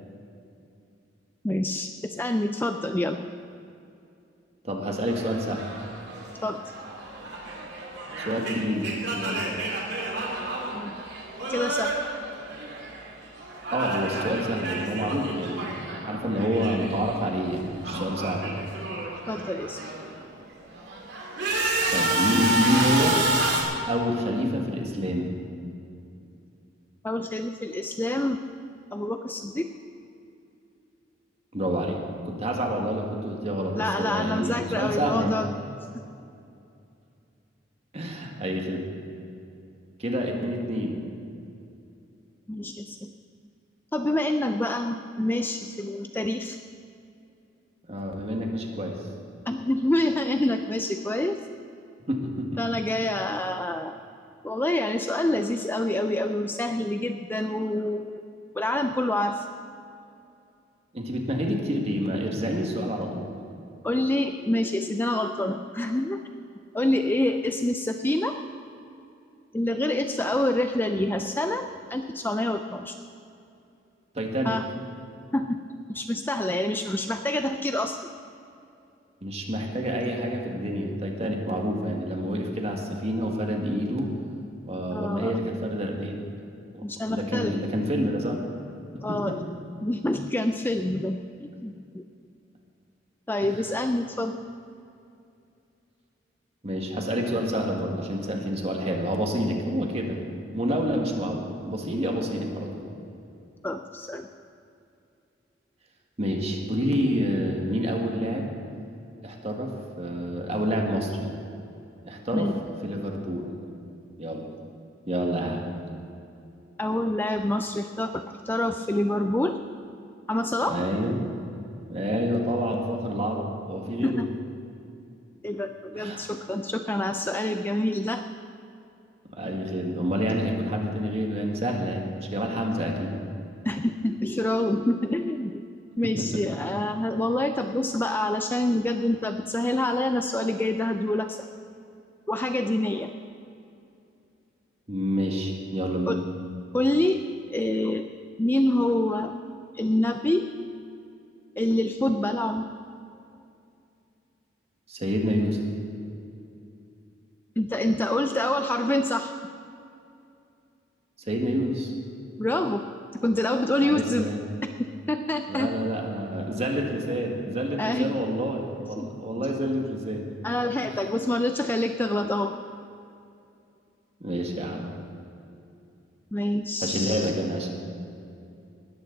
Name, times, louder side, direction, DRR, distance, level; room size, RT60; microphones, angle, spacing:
voice 1, 1.4-3.2 6.4-6.6 10.7-11.0 11.5-11.9 19.3-19.8 27.0-28.4 28.9-29.7 33.7-35.5 42.5-43.1 43.9-46.6 49.5-51.4 52.6-54.0 54.4-58.2 58.6-59.4 63.8-66.2 66.7-68.3 69.5-72.9 74.4-74.6 75.3-75.6 75.9-78.0 84.9-85.4 86.8-87.5 89.0-89.4 89.8-92.0 93.3-94.3 103.6-104.3 112.3-112.6 116.8-119.6 120.3-120.8 124.0-124.3 125.4-128.2 133.6-135.6 136.0-141.4 142.3-143.1 146.1-146.2 146.7-147.2 147.5-148.1 148.4-149.3 149.7-150.5 151.6-152.7 157.6-159.3 162.4-162.8 163.2-164.3 164.8-165.7 167.8-168.1 169.0-169.1 169.4-169.5 170.4-172.5 176.3-177.3, left 1 dB, 10° left, 6 dB, 0.4 m, -27 dB
voice 2, 4.6-5.7 8.2-9.4 13.7-15.7 16.0-18.6 21.9-23.2 23.9-25.3 31.5-32.0 32.2-35.4 37.9-38.9 40.0-41.0 47.9-49.0 52.1-52.6 60.9-63.3 74.1-74.5 79.2-84.1 84.7-86.1 86.7-86.8 87.1-88.4 89.1-89.4 96.6-100.2 100.5-102.9 106.2-108.5 109.2-111.3 112.0-112.5 112.8-113.5 114.2-114.5 115.1-115.7 120.7-121.2 121.9-124.2 126.0-126.3 129.3-133.2 136.2-136.4 144.9-146.2 154.9-155.6 161.3-161.9 163.8-164.4 165.5-170.3 170.9-171.0 174.2-174.9 176.8-177.7, equal, 35° right, 1 dB, 1.9 m, -28 dB
sound 1, 5.1-13.1 13.4-17.1 17.4-20.1 20.6-23.6, right 2 dB, 60° right, 2.8 m, -30 dB
19.5 x 14.0 x 4.0 m, 2.6 s
head